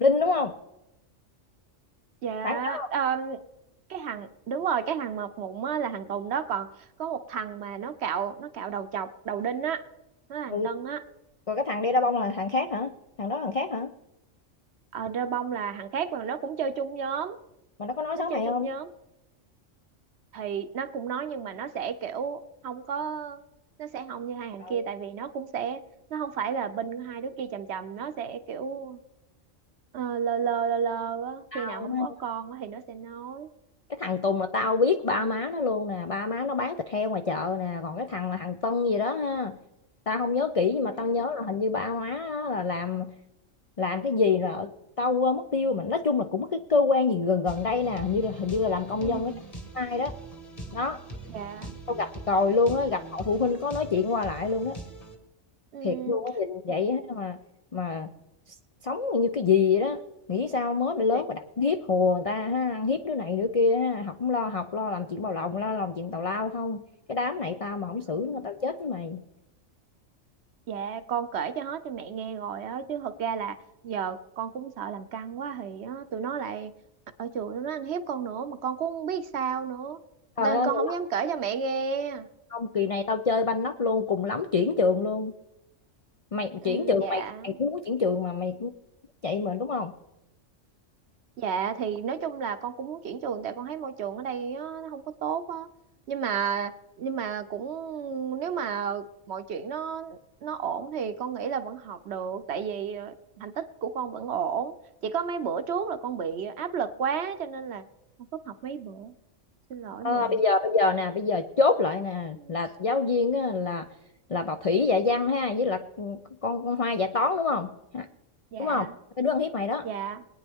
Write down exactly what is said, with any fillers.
Linh đúng không? Dạ um, cái thằng đúng rồi, cái thằng mà mụn á là thằng Tùng đó, còn có một thằng mà nó cạo nó cạo đầu chọc đầu đinh á, nó là thằng ừ. Tân á. Còn cái thằng đi đá bông là thằng khác hả? Thằng đó thằng khác hả? Ờ đá bông là thằng khác mà nó cũng chơi chung nhóm. Mà nó có nói xấu mày không? Nhóm thì nó cũng nói, nhưng mà nó sẽ kiểu không có, nó sẽ không như hai thằng ừ. kia, tại vì nó cũng sẽ, nó không phải là bên hai đứa kia chầm chầm, nó sẽ kiểu uh, lơ lơ lơ lơ á, khi nào không có con thì nó sẽ nói. Cái thằng Tùng mà tao biết ba má nó luôn nè, ba má nó bán thịt heo ngoài chợ nè. Còn cái thằng là thằng Tân gì đó ha, tao không nhớ kỹ nhưng mà tao nhớ là hình như ba má là làm làm cái gì rồi tao quên mất tiêu, mà nói chung là cũng có cái cơ quan gì gần gần đây nè, hình như là hình như là làm công nhân ấy, ai đó đó. Dạ. Tao gặp rồi luôn á, gặp họ phụ huynh có nói chuyện qua lại luôn á. Thiệt ừ. luôn á, nhìn vậy hết mà mà sống như cái gì vậy đó. Nghĩ sao mới mới lớn mà đặt hiếp hùa người ta ha, ăn hiếp đứa này đứa kia ha, học không lo học, lo làm chuyện bào lòng, lo làm chuyện tào lao không. Cái đám này tao mà không xử nó tao chết với mày. Dạ con kể cho hết cho mẹ nghe rồi á, chứ thật ra là giờ con cũng sợ làm căng quá thì á, tụi nó lại ở trường nó ăn hiếp con nữa, mà con cũng không biết sao nữa nên à, con không dám kể cho mẹ nghe. Không, kỳ này tao chơi banh nóc luôn, cùng lắm chuyển trường luôn. Mày chuyển trường, dạ. mày mày cũng muốn chuyển trường mà mày cũng chạy mình đúng không? Dạ thì nói chung là con cũng muốn chuyển trường, tại con thấy môi trường ở đây nó không có tốt á. Nhưng mà nhưng mà cũng nếu mà mọi chuyện nó nó ổn thì con nghĩ là vẫn học được, tại vì thành tích của con vẫn ổn. Chỉ có mấy bữa trước là con bị áp lực quá cho nên là con cúp học mấy bữa. Xin lỗi. À, bây giờ bây giờ nè, bây giờ chốt lại nè, là giáo viên á, là là bà Thủy dạy văn ha, với là con con Hoa dạy toán đúng không? Dạ. Đúng không? Cái đứa ăn hiếp mày đó. Dạ.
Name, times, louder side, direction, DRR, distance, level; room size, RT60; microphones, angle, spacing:
voice 1, 0.0-0.5 2.4-2.9 10.5-10.7 11.5-12.9 13.2-13.9 17.8-18.7 24.6-24.8 31.5-32.1 33.9-39.6 40.1-43.1 43.8-44.7 45.0-49.3 49.7-50.1 50.7-51.0 51.9-54.8 55.8-57.4 57.7-58.1 58.8-60.0 60.3-66.8 67.1-69.2 80.4-80.9 82.5-85.3 86.3-88.7 89.2-89.9 110.0-113.9 114.3-118.1 118.6-118.9 119.2-119.8, left 4 dB, 60° left, 8 dB, 0.3 m, -26 dB
voice 2, 2.2-3.4 3.9-9.8 10.3-11.0 14.9-17.4 18.2-18.9 20.3-23.4 23.8-25.8 26.1-29.0 29.9-33.5 40.9-41.3 49.0-49.4 51.3-51.7 52.7-52.8 55.7-56.2 56.7-56.8 61.1-61.2 68.1-68.4 70.7-73.6 73.8-76.7 77.2-80.0 80.4-82.3 86.6-87.6 91.4-95.7 96.1-104.7 105.0-107.8 108.2-109.1 109.7-110.4 112.4-112.6 118.5-118.9 119.8-120.3, right 7 dB, 60° right, 11 dB, 0.9 m, -32 dB
sound 1, 47.4-55.1, right 2 dB, 30° left, 1.6 m, -42 dB
21.0 x 9.5 x 3.5 m, 0.92 s
omnidirectional pair, 1.3 m